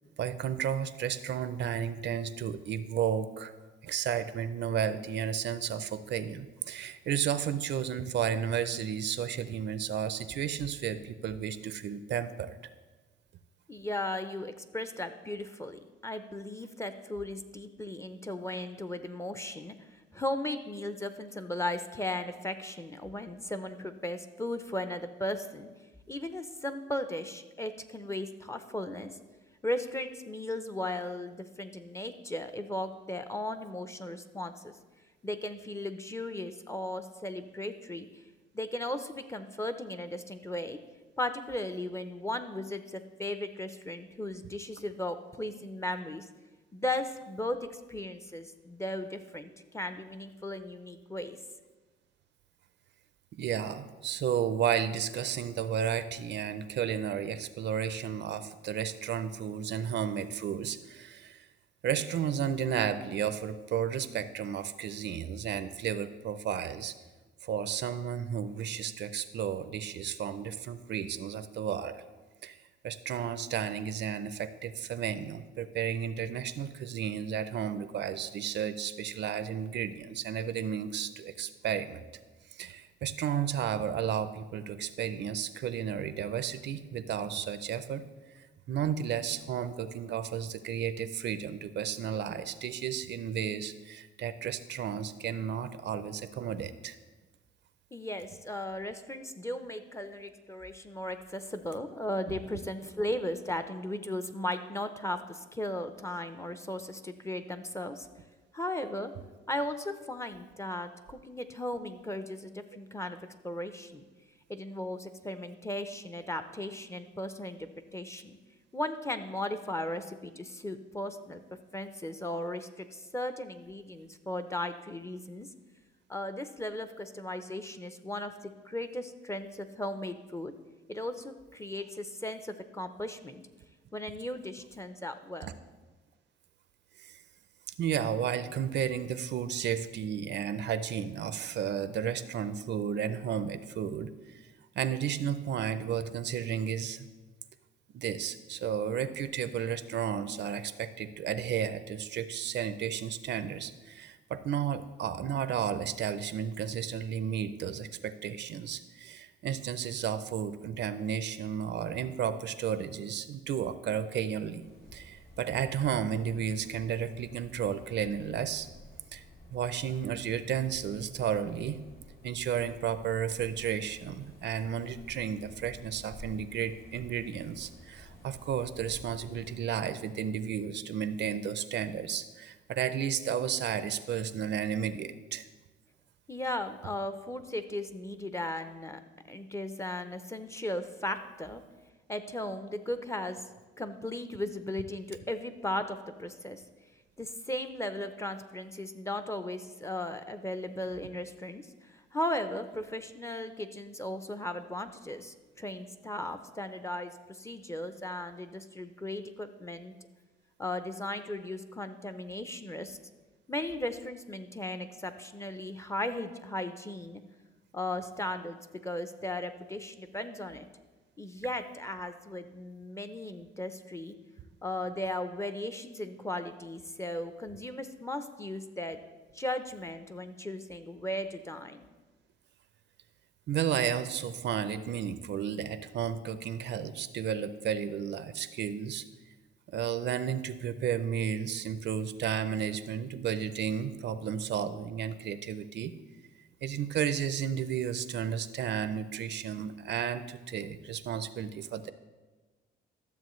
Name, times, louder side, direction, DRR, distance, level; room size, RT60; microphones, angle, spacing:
voice 1, 0.2-3.5 3.8-12.6 53.4-61.5 61.8-66.9 67.4-72.0 72.4-72.6 72.8-82.0 82.5-88.0 88.7-97.0 135.4-135.5 137.0-137.2 137.8-144.4 144.8-147.1 147.9-164.7 164.9-168.7 169.1-169.2 169.5-171.8 172.2-185.5 233.5-239.0 239.7-245.9 246.6-251.9, right 8 dB, 60° right, 13 dB, 0.5 m, -33 dB
voice 2, 13.7-25.7 26.1-29.1 29.6-34.7 35.2-38.2 38.5-40.8 41.2-46.3 46.7-51.4 97.9-108.1 108.5-109.1 109.5-113.2 113.4-114.0 114.5-118.4 118.7-121.4 121.7-125.5 126.1-130.5 130.9-133.4 133.9-135.5 186.3-189.0 189.3-191.6 192.1-193.4 193.8-196.6 197.2-209.9 210.6-213.0 213.5-217.2 217.7-218.6 218.8-220.7 221.2-224.1 224.6-229.0 229.3-231.9, left 1 dB, 15° left, 9 dB, 0.6 m, -36 dB
sound 1, 164.6-179.6, left 1 dB, 50° left, 2.0 m, -52 dB
12.5 x 7.1 x 3.1 m, 1.2 s
cardioid pair, 90°, 20 cm